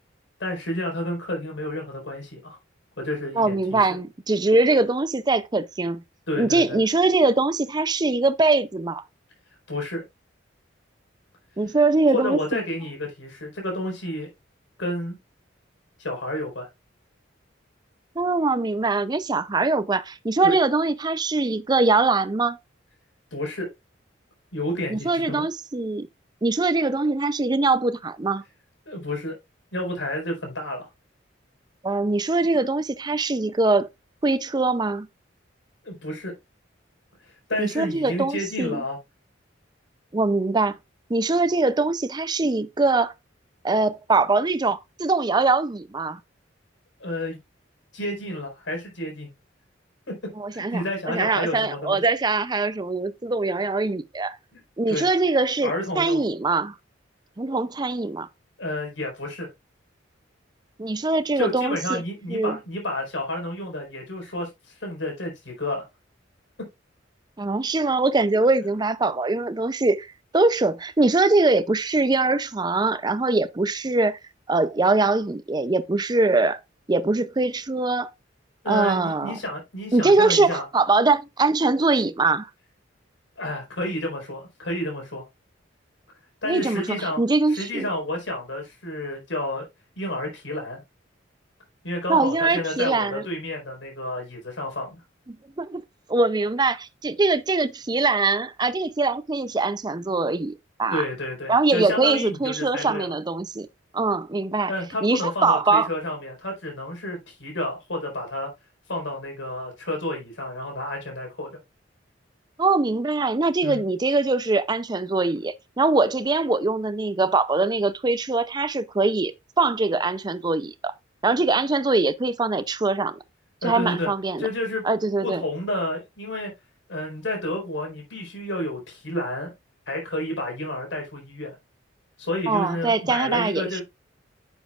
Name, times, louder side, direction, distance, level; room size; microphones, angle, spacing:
voice 1, 0.4-2.6 3.0-3.8 6.3-6.8 9.7-10.0 12.1-14.3 14.8-15.2 16.0-16.7 20.4-20.6 23.3-23.7 24.5-25.5 28.9-29.4 29.7-30.9 35.8-36.4 37.5-39.0 47.0-47.4 47.9-49.3 50.1-50.2 50.5-52.0 54.5-54.6 54.9-55.0 55.6-56.3 58.6-59.5 61.4-64.5 64.8-65.9 78.6-80.6 83.4-85.2 86.4-87.2 87.5-89.7 90.0-90.8 91.8-95.0 100.9-103.1 104.7-108.5 108.9-111.5 113.6-113.8 123.6-124.1 124.4-124.9 125.2-126.5 126.9-129.5 129.9-131.5 132.2-133.8, left 1 dB, 75° left, 4.6 m, -30 dB
voice 2, 3.4-6.0 6.4-9.0 11.6-12.6 18.2-22.6 24.9-26.1 26.4-28.4 31.8-33.9 34.2-35.1 37.6-38.8 40.1-40.8 41.1-43.1 43.6-46.2 50.4-54.4 54.8-56.7 57.4-58.3 60.8-62.0 62.3-62.6 67.4-74.2 74.5-76.6 76.9-78.1 78.7-79.3 79.9-82.5 86.4-87.9 92.1-93.2 95.6-95.8 96.1-100.5 100.8-101.0 101.5-103.7 103.9-104.7 105.0-105.9 112.6-119.3 119.6-120.9 121.2-123.2 123.6-124.5 124.8-125.4 132.5-133.8, right 3 dB, 20° right, 0.5 m, -22 dB
10.0 x 7.2 x 2.4 m
head